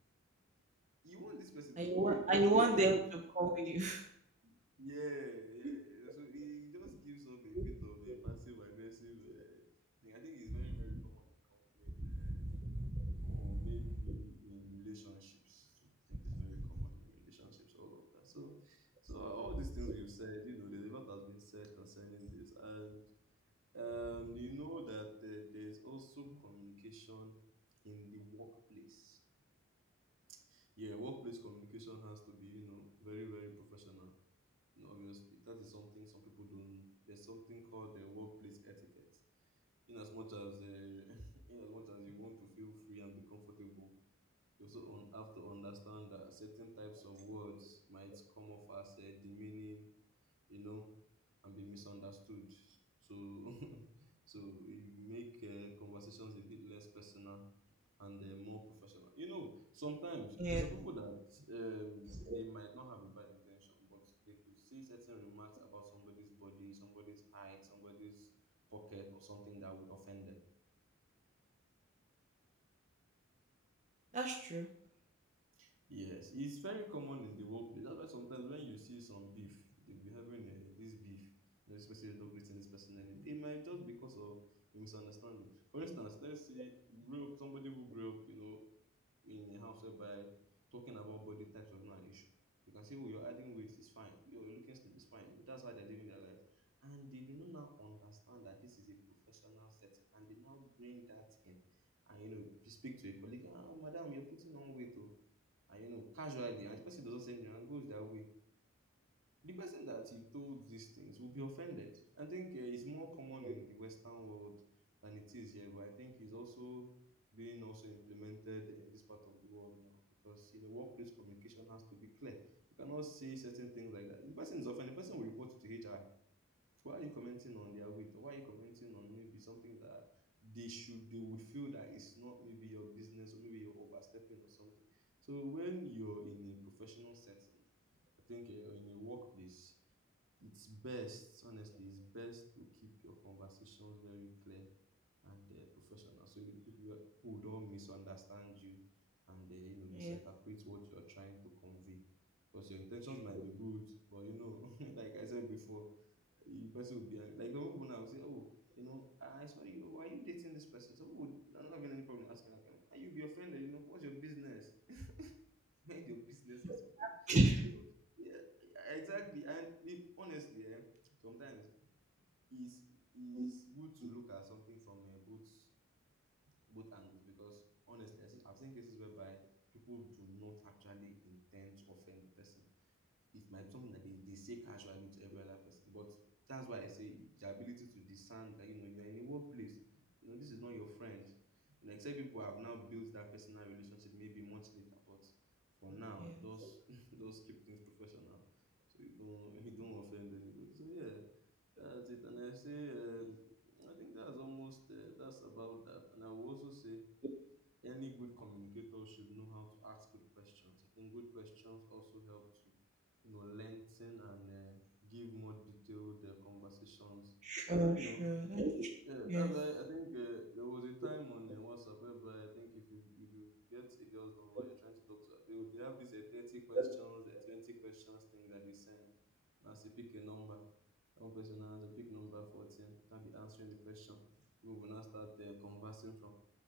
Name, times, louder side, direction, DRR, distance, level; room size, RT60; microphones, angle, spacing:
voice 1, 1.0-2.9 4.4-9.6 10.0-12.4 13.2-23.0 23.7-27.3 27.8-29.2 30.5-34.1 34.8-39.1 39.9-43.9 44.6-49.9 50.5-50.9 51.4-52.8 53.1-57.4 58.0-68.3 68.7-70.4 75.6-81.3 81.7-84.4 84.7-85.5 85.7-88.6 89.2-90.3 90.7-92.2 92.7-96.4 96.8-99.0 99.3-101.6 102.1-105.1 105.7-108.3 109.4-114.5 115.0-116.9 117.3-119.9 120.2-122.4 122.8-126.0 126.8-130.0 130.4-134.7 135.3-137.6 138.3-139.7 140.4-144.7 145.2-148.8 149.3-152.0 152.5-153.8 154.1-155.9 156.4-158.4 158.7-165.3 165.8-167.1 167.5-167.8 168.2-170.9 171.2-171.7 172.5-175.7 176.7-177.6 177.9-179.4 179.7-182.6 183.3-186.1 186.5-191.3 191.8-195.3 195.8-198.4 198.9-201.2 201.8-207.0 207.8-212.7 213.2-217.3 217.8-218.4 219.0-229.1 229.6-230.6 231.2-234.2 234.6-236.3, right 1 dB, 70° right, 3 dB, 2.6 m, -50 dB
voice 2, 1.8-4.0 5.6-5.7 7.5-7.7 8.1-8.2 10.9-11.0 12.0-13.5 14.1-14.2 16.3-16.4 60.4-60.6 62.3-62.4 74.1-74.7 113.4-113.5 150.0-150.2 166.7-167.7 173.4-173.5 174.0-174.1 217.4-218.9 219.3-219.5 226.7-226.9, right 2 dB, 35° right, 2 dB, 1.3 m, -34 dB
12.0 x 9.5 x 6.1 m, 0.68 s
head